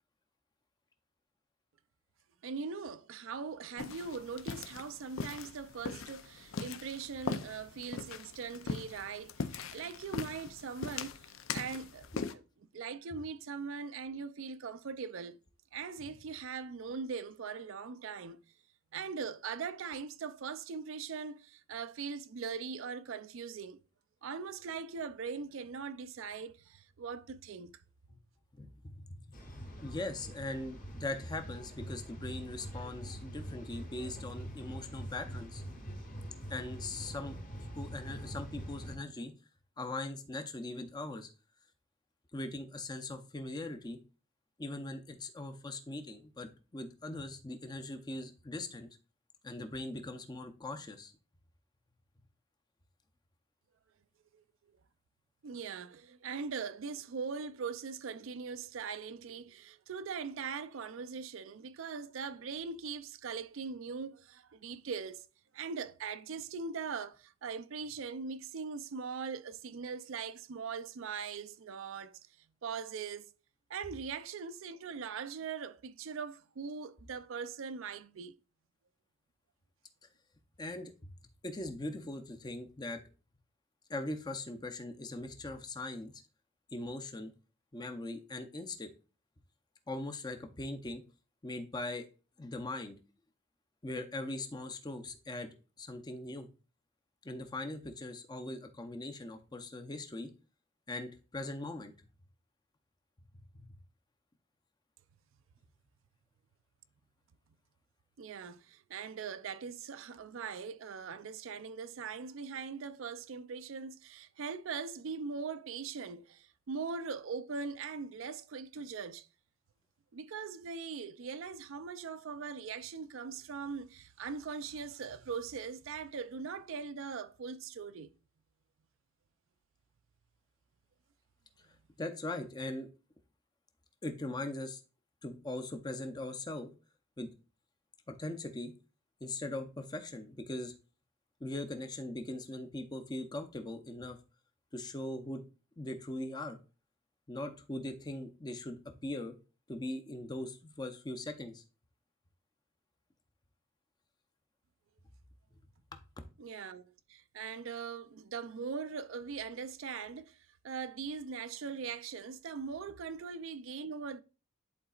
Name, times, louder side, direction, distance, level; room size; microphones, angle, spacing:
voice 1, 2.4-15.4 15.7-18.4 18.9-23.8 24.2-27.7 54.3-54.4 55.4-65.2 65.5-72.2 72.6-73.3 73.7-78.4 108.2-119.3 120.1-128.1 156.4-160.4 160.6-164.2, right 5 dB, 70° right, 0.4 m, -41 dB
sound 1, 3.8-12.3, left 5 dB, 70° left, 0.5 m, -41 dB
voice 2, 28.5-35.6 36.5-39.3 39.8-41.3 42.3-44.0 44.6-48.9 49.4-51.1 80.6-80.9 81.4-83.0 83.9-86.1 86.7-87.3 87.7-88.9 89.9-91.0 91.4-92.1 92.4-93.0 93.8-95.5 95.8-96.5 97.2-100.3 100.9-101.9 103.3-103.8 132.0-132.9 134.0-134.8 135.2-136.7 137.2-137.3 138.1-138.7 139.2-140.7 141.4-144.2 144.7-145.4 145.8-146.6 147.3-149.4 149.7-151.6 155.9-156.0, left 2 dB, 20° left, 0.6 m, -40 dB
sound 2, 29.3-39.0, right 1 dB, 40° left, 1.4 m, -44 dB
10.5 x 4.0 x 2.4 m
head